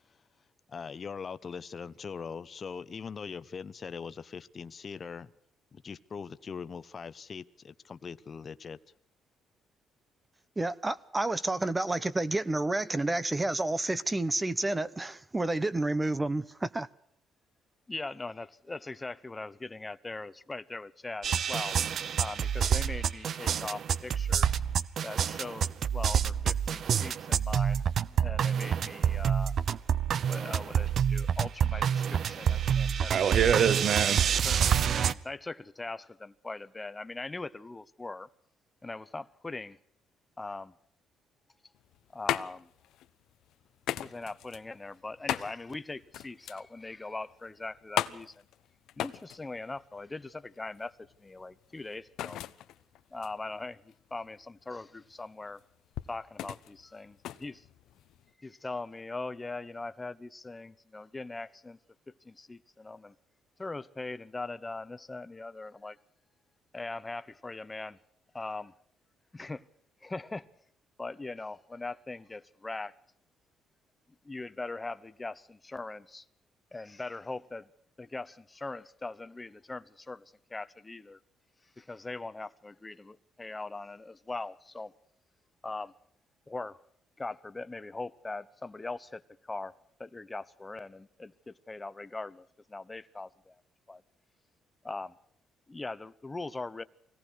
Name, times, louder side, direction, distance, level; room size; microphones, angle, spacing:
voice 1, 0.7-5.3 5.7-8.8, left 6 dB, 40° left, 1.0 m, -41 dB
voice 2, 10.6-16.9, right 2 dB, 15° right, 1.0 m, -30 dB
voice 3, 17.9-21.8 22.2-24.6 25.0-29.8 30.3-33.7 34.3-38.3 38.8-39.8 40.4-40.7 42.1-42.7 43.9-48.4 49.0-52.4 53.1-55.6 56.1-57.7 58.4-61.8 62.1-63.1 63.6-66.0 66.7-68.0 68.3-68.7 69.3-69.6 70.0-70.5 71.0-73.0 74.2-76.2 76.7-77.7 78.0-81.2 81.8-84.9 85.6-85.9 86.5-86.8 87.2-89.7 90.0-93.6 93.9-94.0 94.8-95.2 95.7-96.8, left 3 dB, 15° left, 1.1 m, -41 dB
sound 1, 21.2-35.1, right 8 dB, 55° right, 0.9 m, -27 dB
sound 2, 41.7-58.3, left 12 dB, 80° left, 1.1 m, -39 dB
24.5 x 18.0 x 6.4 m
cardioid pair, 110°, 0 cm